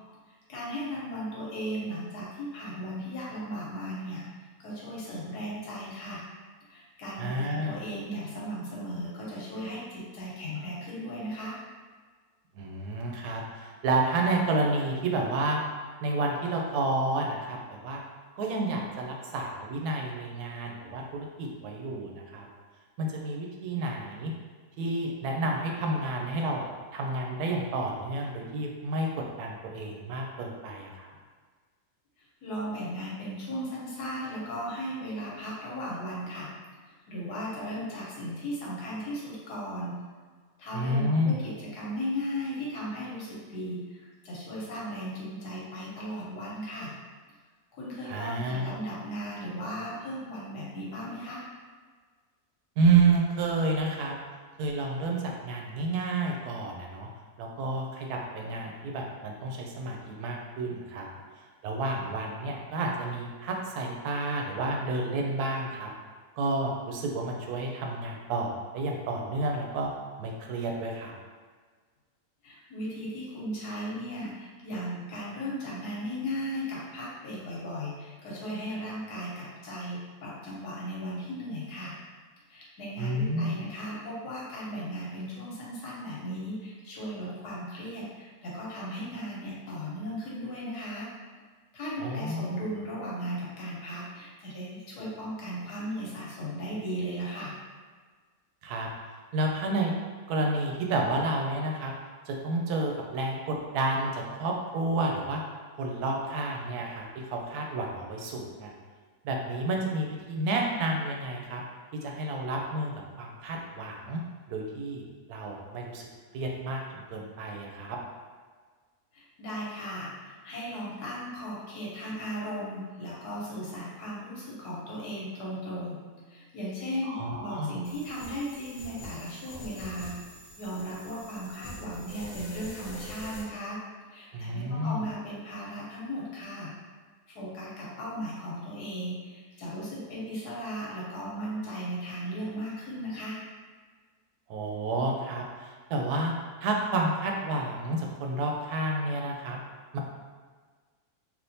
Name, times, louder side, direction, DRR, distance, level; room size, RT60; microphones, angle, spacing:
voice 1, 0.3-4.2 4.6-6.2 6.7-11.5 32.4-36.5 37.1-40.0 40.6-46.9 47.7-51.4 72.4-82.0 82.5-91.1 91.7-97.6 119.1-126.0 126.3-130.1 130.6-133.8 134.1-136.7 137.3-143.4, equal, 80° left, -5 dB, 1.4 m, -36 dB
voice 2, 7.2-7.7 12.5-15.6 16.0-18.0 18.4-22.5 23.0-24.3 24.8-26.7 26.9-31.1 40.7-41.4 48.1-48.8 52.8-54.1 54.6-57.1 57.4-61.1 61.4-65.9 66.4-69.9 70.2-71.2 83.0-83.6 92.0-92.6 98.6-98.9 99.3-99.9 100.3-101.9 102.3-105.4 105.8-108.7 109.2-111.6 112.0-114.2 114.5-115.0 115.3-116.1 116.3-118.0 127.0-127.8 134.3-135.0 144.5-146.3 146.6-149.6 149.9-150.0, right 2 dB, 85° right, 0 dB, 1.1 m, -30 dB
sound 1, 127.8-133.4, left 1 dB, 50° left, 0.6 m, -45 dB
3.5 x 2.6 x 2.6 m, 1.5 s
omnidirectional pair, 1.6 m